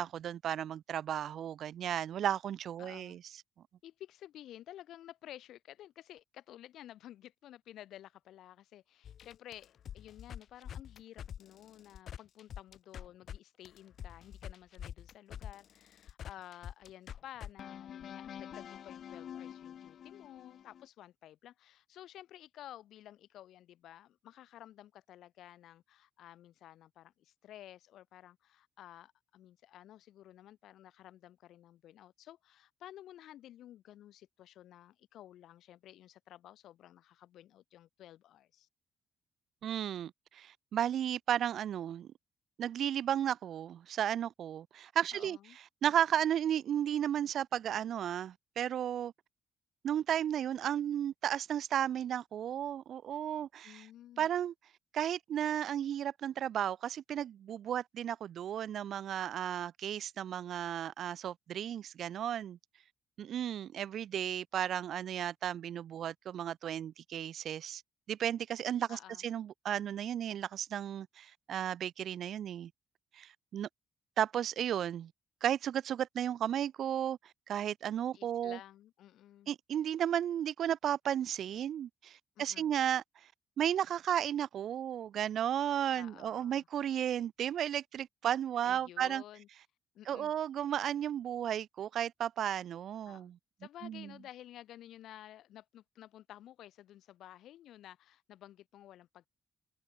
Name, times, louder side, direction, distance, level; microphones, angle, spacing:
voice 1, 0.0-3.2 39.6-42.1 42.6-45.4 45.8-49.1 49.8-53.8 54.2-54.5 54.9-62.6 63.2-67.8 68.1-72.7 73.1-73.7 74.2-75.1 75.4-77.2 77.5-78.6 79.5-83.0 83.6-89.2 90.1-93.3 93.8-94.1, right 10 dB, 65° right, 1.4 m, -34 dB
voice 2, 2.8-3.2 3.8-38.7 45.1-45.6 53.6-54.3 68.9-69.2 78.1-79.5 82.4-82.7 85.9-86.7 88.6-89.5 89.9-90.3 93.0-93.3 93.6-99.3, left 12 dB, 80° left, 4.3 m, -53 dB
sound 1, 9.0-13.4 13.6-20.9, left 9 dB, 65° left, 3.3 m, -46 dB
cardioid pair, 90°, 0 cm